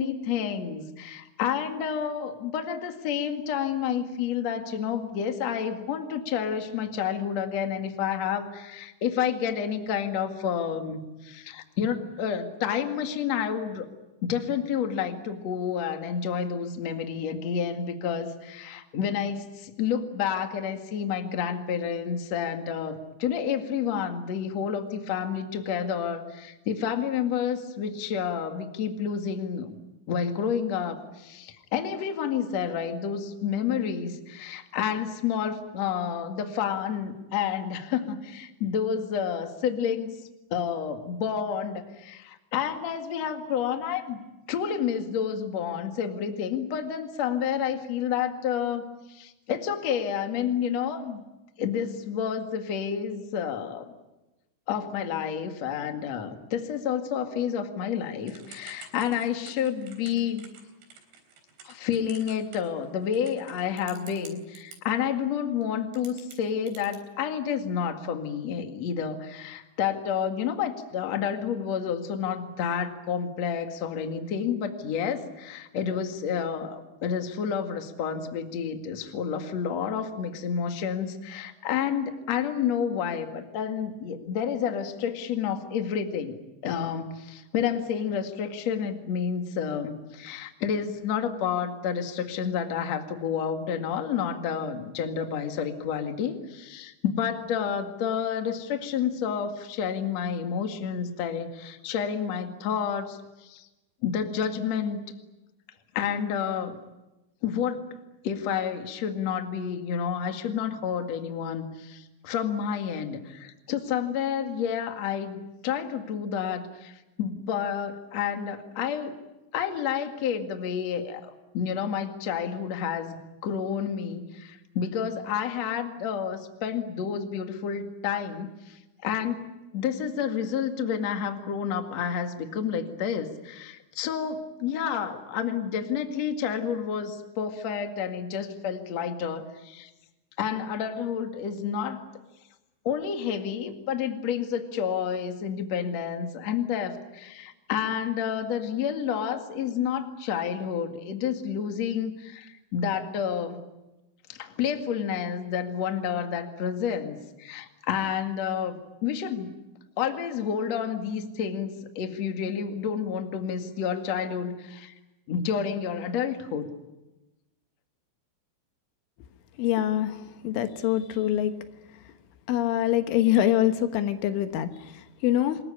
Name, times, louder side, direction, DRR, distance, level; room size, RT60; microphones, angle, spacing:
voice 1, 0.0-13.9 14.2-29.7 30.1-40.2 40.5-44.2 44.5-51.2 51.6-53.9 54.7-60.4 61.6-86.4 86.6-103.7 104.0-105.0 105.9-106.8 107.4-108.0 108.2-119.1 119.5-129.5 129.7-139.9 140.4-142.0 142.8-153.6 154.3-159.6 160.0-164.9 165.3-166.7, left 8 dB, 45° left, 6 dB, 2.5 m, -30 dB
Typing / Telephone, 58.3-64.8 65.6-65.7 65.9-67.0, right 6 dB, 75° right, 6.1 m, -49 dB
voice 2, 169.6-170.2 170.4-171.5 172.5-175.6, left 12 dB, 85° left, 9 dB, 3.8 m, -24 dB
27.5 x 21.0 x 9.9 m, 1.0 s
omnidirectional pair, 5.5 m